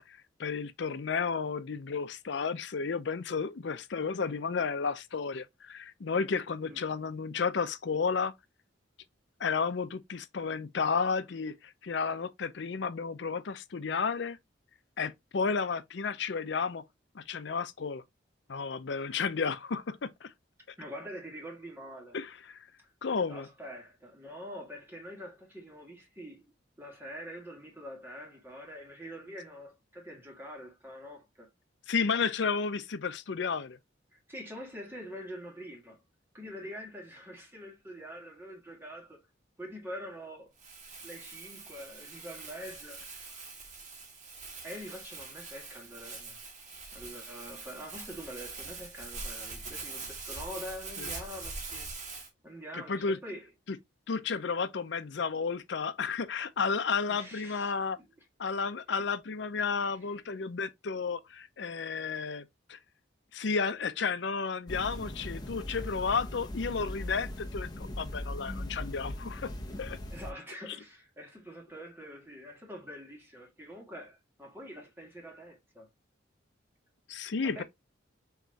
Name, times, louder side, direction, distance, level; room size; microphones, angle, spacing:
voice 1, 0.0-8.3 9.4-14.4 15.0-16.8 17.1-18.0 18.5-20.3 22.1-22.6 23.0-23.5 31.9-33.8 51.0-51.1 52.7-53.2 54.1-58.0 58.4-62.8 63.3-69.5 69.8-70.0 77.1-77.6, left 5 dB, 65° left, 0.5 m, -32 dB
voice 2, 20.8-22.2 23.3-26.4 26.8-31.5 34.1-36.0 36.3-39.2 39.6-40.5 41.0-43.3 44.6-46.4 46.9-51.9 52.4-53.5 57.1-57.7 58.0-58.1 58.9-59.1 59.7-60.2 70.1-75.9 77.4-77.6, equal, 10° right, 1.7 m, -45 dB
Crumpling crinkling, 40.6-52.3, right 4 dB, 40° right, 1.5 m, -43 dB
sound 1, 64.7-70.3, left 1 dB, 20° left, 0.8 m, -39 dB
5.8 x 3.0 x 2.7 m
head